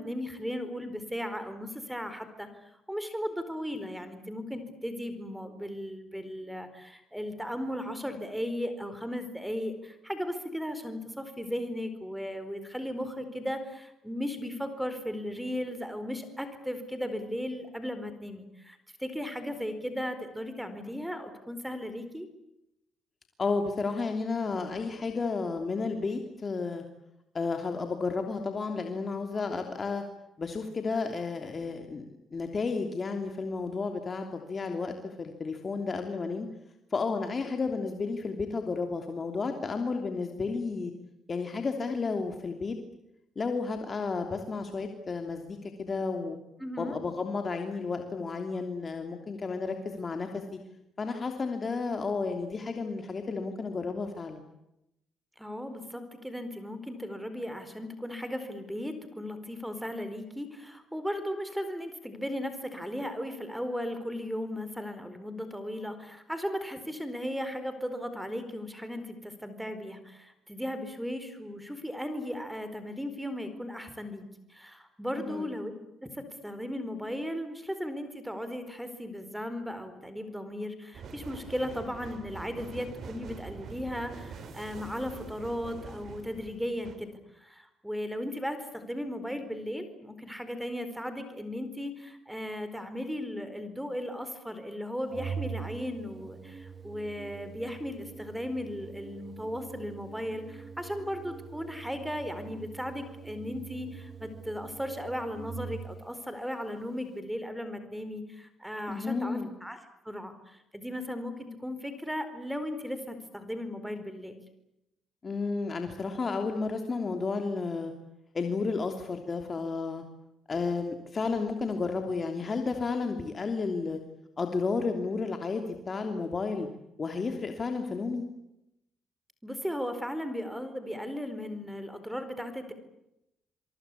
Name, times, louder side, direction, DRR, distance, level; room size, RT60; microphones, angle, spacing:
voice 1, 0.0-22.3 46.6-46.9 55.4-74.2 74.5-75.7 76.0-109.8 110.0-114.4 129.4-132.7, equal, 5° right, 10 dB, 4.5 m, -36 dB
voice 2, 23.4-26.8 27.3-30.0 30.4-32.0 32.3-36.5 36.9-40.9 41.3-42.8 43.3-46.4 46.8-50.4 51.0-54.4 75.2-75.5 108.9-109.5 115.2-117.9 118.3-120.0 120.5-124.0 124.4-126.7 127.0-128.3, left 4 dB, 35° left, 5 dB, 3.1 m, -32 dB
sound 1, 80.9-87.0, right 5 dB, 60° right, 5.0 m, -45 dB
Organ, 95.1-106.1, right 6 dB, 30° right, 1.2 m, -43 dB
26.5 x 24.0 x 8.6 m, 0.85 s
cardioid pair, 90°, 0 cm